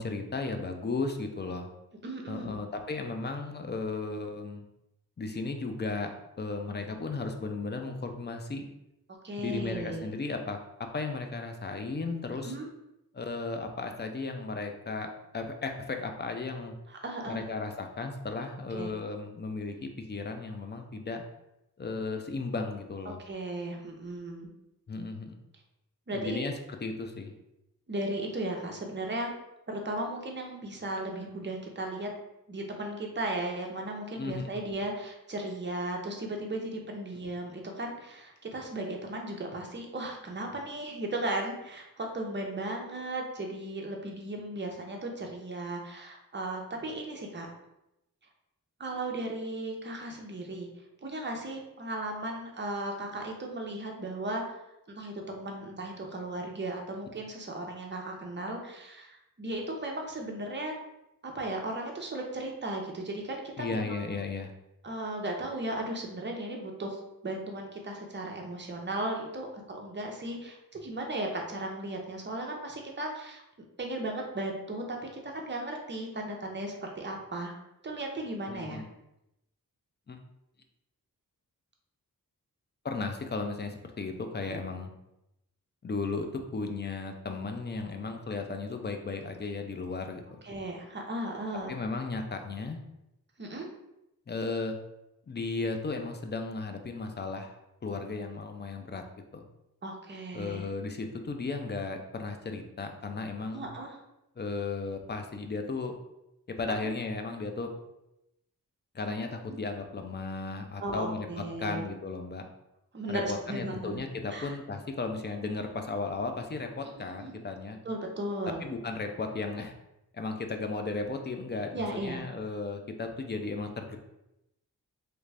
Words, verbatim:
cerita ya bagus gitu loh. Mhm Heeh, mhm. tapi ya memang, mmm, di sini juga, eee, mereka pun harus bener-bener mengkonfirmasi Oke. diri mereka sendiri apa apa yang mereka rasain, Mhm. terus, eee, apa saja yang mereka ef efek apa aja yang Heeh heeh. mereka rasakan setelah, Oke. eee, memiliki pikiran yang memang tidak, eee, seimbang gitu loh. Oke, mhm. Mhm mhm. Berarti Jadinya seperti itu sih. dari itu ya, Kak, sebenarnya terutama mungkin yang bisa lebih mudah kita lihat di teman kita ya, yang mana mungkin Mhm biasanya mhm. dia ceria, terus tiba-tiba jadi pendiam, itu kan kita sebagai teman juga pasti, "Wah, kenapa nih?" Gitu kan. "Kok tumben banget jadi lebih diem, biasanya tuh ceria." Eee, tapi ini sih, Kak, kalau dari Kakak sendiri, punya nggak sih pengalaman, eee, Kakak itu melihat bahwa entah itu teman, entah itu keluarga, atau mungkin seseorang yang Kakak kenal, dia itu memang sebenarnya, apa ya, orangnya tuh sulit cerita gitu. Jadi kan kita Iya memang, iya iya iya. eee, nggak tahu ya, aduh sebenarnya dia ini butuh bantuan kita secara emosional itu atau enggak sih. Itu gimana ya, Kak, cara ngelihatnya? Soalnya kan pasti kita pengen banget bantu, tapi kita kan nggak ngerti tanda-tandanya seperti apa. Itu lihatnya gimana Mhm ya? mhm. Mmm. Pernah sih kalau misalnya seperti itu, kayak emang dulu tuh punya temen yang emang kelihatannya tuh baik-baik aja ya di luar gitu. Oke, heeh heeh. Tapi memang nyatanya, Mhm? eee, dia tuh emang sedang menghadapi masalah keluarga yang ma lumayan berat gitu. Oke. Eee, di situ tuh dia nggak pernah cerita karena emang, Heeh. eee, pastinya dia tuh ya pada akhirnya ya emang dia tuh katanya takut Mhm. dianggap lemah atau Oh, merepotkan oke. gitu loh, Mbak. Bener Merepotkan sih, ya heeh. tentunya kita pun pasti kalau misalnya denger pas awal-awal pasti repot Mhm kan mhm. kitanya, Betul betul. tapi bukan repot yang emang kita gak mau direpotin, enggak. Iya iya. Maksudnya, eee, kita tuh jadi emang terge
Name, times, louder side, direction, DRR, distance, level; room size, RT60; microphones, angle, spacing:
voice 1, 0.0-1.7 2.3-4.7 5.2-6.1 6.4-8.6 9.4-12.5 13.1-16.7 17.3-21.2 21.8-23.2 24.9-25.4 26.1-27.3 34.1-34.5 63.6-64.5 78.5-78.9 80.1-80.2 82.8-84.9 85.8-90.4 91.7-92.8 94.3-94.8 95.3-99.0 99.3-99.5 100.3-103.7 104.4-105.9 106.5-107.7 108.9-111.3 111.6-112.4 113.1-117.8 118.6-119.7 120.1-124.0, left 3 dB, 30° left, 5 dB, 0.4 m, -35 dB
voice 2, 2.0-2.6 9.2-10.1 12.4-12.7 16.9-17.4 18.7-18.9 23.1-24.5 26.1-26.5 27.9-29.3 29.7-32.1 32.5-47.5 48.8-50.7 51.0-54.6 54.9-60.8 61.2-64.2 64.8-73.4 73.8-77.5 77.8-78.8 84.4-84.6 90.4-91.7 93.4-93.7 99.8-100.7 103.5-104.0 106.8-106.9 109.5-109.6 110.8-111.9 112.9-114.0 114.3-114.6 116.9-117.4 117.8-118.6 121.7-122.2, right 1 dB, 30° right, 1 dB, 0.7 m, -36 dB
3.2 x 2.4 x 3.3 m, 0.88 s
wide cardioid pair, 80°, 36 cm